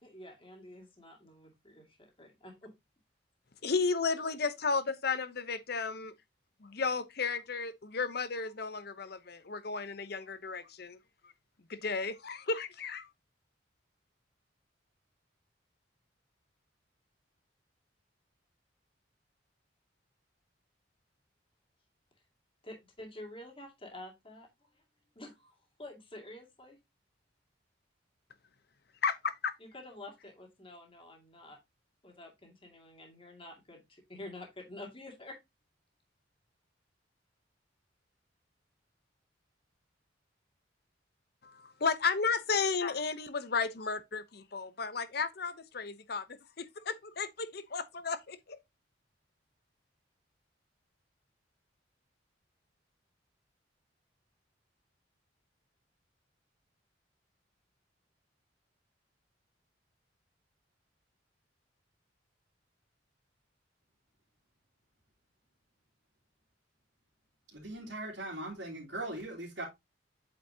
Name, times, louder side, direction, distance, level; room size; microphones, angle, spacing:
voice 1, 0.0-2.7 22.6-24.8 25.2-25.5 25.8-26.8 29.6-31.6 32.0-35.4, left 1 dB, 30° left, 2.3 m, -49 dB
voice 2, 3.6-6.1 6.6-11.0 11.7-13.1 29.0-29.5 41.8-46.2 46.6-48.6, left 4 dB, 55° left, 0.8 m, -33 dB
voice 3, 67.5-69.6, right 2 dB, 70° right, 2.9 m, -40 dB
8.3 x 5.1 x 2.8 m
head